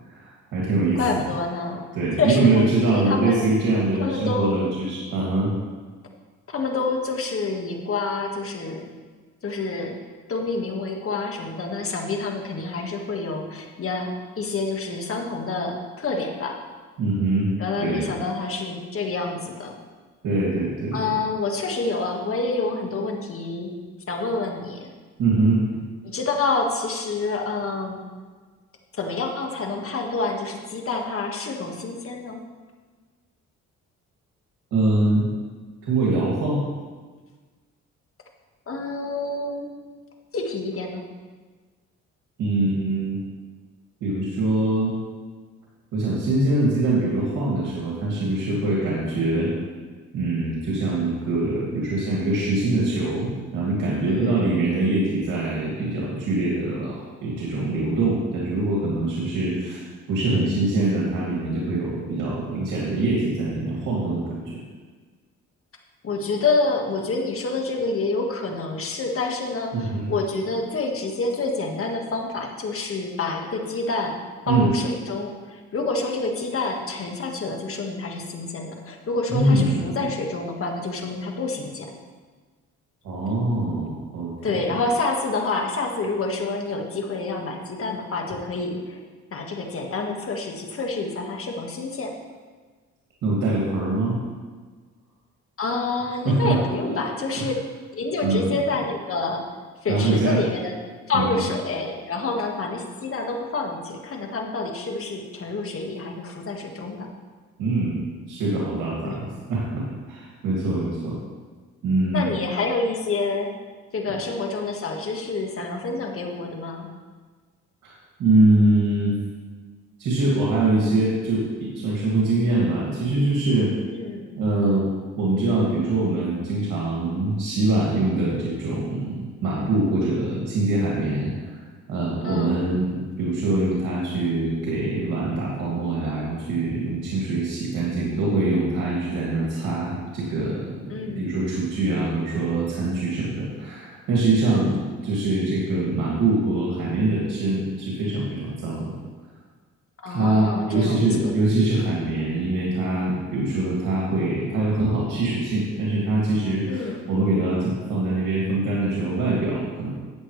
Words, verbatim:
还挺有意思的。怪不得呢，对，确实你有没有知道他们类似于这样的他们生活都冷知识？嗯哼。他们都就是以瓜就是就是都命名为瓜什么的，那想必他们肯定还是会有一样一些就是相同的特点吧。嗯哼。原来没对，想到它是这个样子的。对对对。嗯，我确实有啊，我也有很多问题想问问你。嗯哼。你知道其实嗯，怎么样才能判断就是鸡蛋它是否新鲜呢？嗯，通过摇晃。嗯，具体一点呢？嗯，比如说，我想新鲜的鸡蛋，比如说晃的时候，它是不是会感觉，嗯，就像一个，比如说像一个实心的球，然后你感觉不到里面的液体在比较剧烈的这种流动，但是如果可能是不是不是很新鲜的，它里面就会有比较明显的液体在里面晃动的感觉。我觉得，我觉得你说的这个也有可能是，但是呢，嗯哼。我觉得最直接、最简单的方法就是把一个鸡蛋放入嗯。水中。如果说这个鸡蛋沉下去了，就说明它是新鲜的；如果说它是浮在嗯。水中的话，那就说明它不新鲜。哦对，然，OK。后下次的话，下次如果说你有机会要买鸡蛋的话，就可以拿这个简单的测试去测试一下它是否新鲜。那我带个盆儿吗？啊，应该也不用吧，就是您就直接嗯，在那个水池子然后再，里面放入嗯。水，然后呢，把那些鸡蛋都放进去，看看它们到底是不是沉入水里，还是浮在水中的。嗯，是个好办法。没错没错。那嗯。你还有一些这个生活中的小知识想要分享给我的吗？嗯，其实我还有一些就也算生活经验吧，其实就是，嗯呃，我们知道，比如说我们经常洗碗用的这种抹布或者清洁海绵，呃，我嗯们比如说用它去给碗打泡沫呀，然后去用清水洗干净，都会用它一直在那儿擦这个，比如说嗯厨具啊，比如说餐具什么的。但实际上，就是这个抹布和海绵本身是非常非常脏的。它哦，这尤其样子。是尤其是海绵，因为它比如说它会它有很好的吸水性，但是它其实我们给它放在那边风干的时候，外表可能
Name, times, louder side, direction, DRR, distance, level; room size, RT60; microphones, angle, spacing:
voice 1, 0.0-1.3 1.9-5.5 17.0-17.5 17.7-18.1 20.2-21.0 25.2-25.6 34.7-35.3 35.8-36.6 42.4-43.2 44.0-44.9 45.9-49.5 50.1-64.6 69.7-70.1 74.5-74.7 79.3-80.1 83.0-84.6 93.2-94.2 96.2-96.6 97.0-97.1 97.3-97.5 98.2-98.5 99.9-100.4 101.1-101.4 107.6-111.2 111.8-112.3 117.8-117.9 118.2-119.1 120.0-123.7 124.4-124.9 125.2-131.6 131.9-140.6 140.8-144.8 145.0-148.9 150.1-159.9, right 2 dB, 85° right, -5 dB, 2.5 m, -23 dB
voice 2, 1.0-1.9 2.2-3.5 4.0-4.6 6.5-8.9 9.4-10.0 10.3-16.6 17.6-19.7 20.9-23.7 24.1-24.9 26.0-28.0 28.9-32.4 38.7-39.7 40.3-41.0 54.1-55.0 60.3-60.6 66.0-74.2 74.5-81.9 84.4-89.0 89.3-92.1 95.6-97.5 97.9-99.5 99.8-100.8 101.1-107.1 109.0-109.2 112.1-113.5 113.9-116.9 123.9-124.3 132.2-132.6 140.9-141.4 144.5-144.8 150.0-151.3 156.7-157.0, left 3 dB, 45° left, 2 dB, 1.8 m, -28 dB
13.5 x 8.7 x 3.3 m, 1.4 s
cardioid pair, 90°, 30 cm